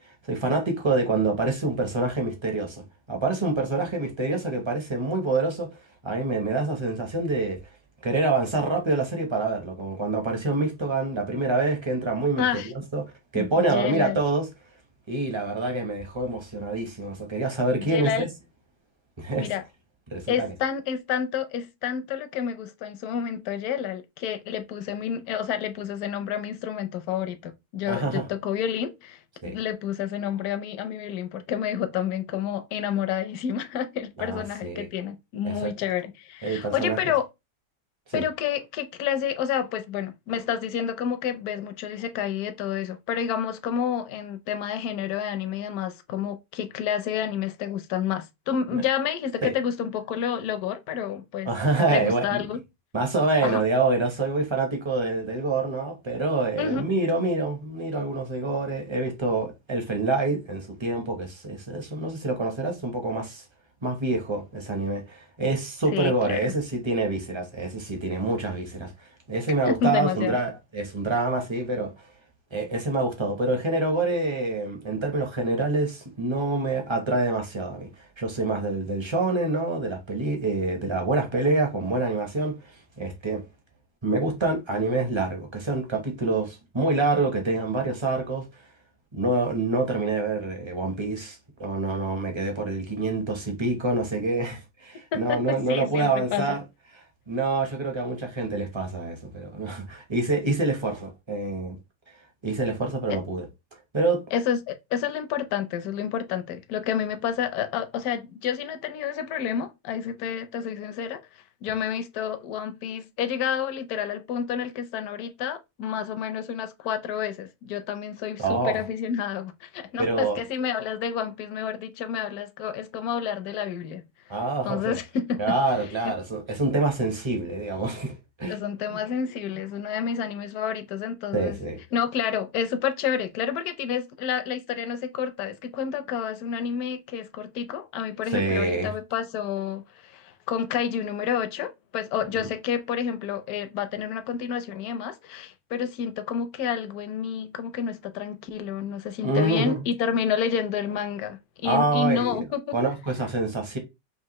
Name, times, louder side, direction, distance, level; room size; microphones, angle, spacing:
voice 1, 0.3-5.7 6.0-7.6 8.0-12.4 12.9-13.0 13.3-14.5 15.1-18.3 19.2-19.5 20.1-20.5 27.9-28.2 29.4-29.5 34.2-34.9 35.4-35.7 36.4-37.1 38.1-38.2 48.7-48.8 49.4-49.5 51.4-52.4 52.9-63.4 63.8-68.9 69.3-71.9 72.5-77.9 78.2-83.4 84.0-88.5 89.1-96.6 97.3-101.8 102.4-103.4 103.9-104.2 118.4-118.8 120.0-120.4 124.3-124.9 125.4-128.6 128.9-129.0 131.3-131.8 138.3-138.9 142.4-142.5 149.2-149.8 151.6-152.4 152.7-153.8, right 2 dB, 40° right, 0.4 m, -26 dB
voice 2, 12.4-12.7 13.3-14.2 17.7-18.2 19.4-19.6 20.3-29.2 29.4-37.3 38.1-51.5 51.9-52.6 53.4-53.6 56.6-56.8 65.9-66.5 69.7-70.4 95.1-96.6 104.3-111.2 111.6-124.0 124.6-125.6 126.0-126.1 128.5-131.6 131.9-152.7, left 8 dB, 65° left, 1.0 m, -29 dB
5.6 x 2.6 x 2.9 m
omnidirectional pair, 2.0 m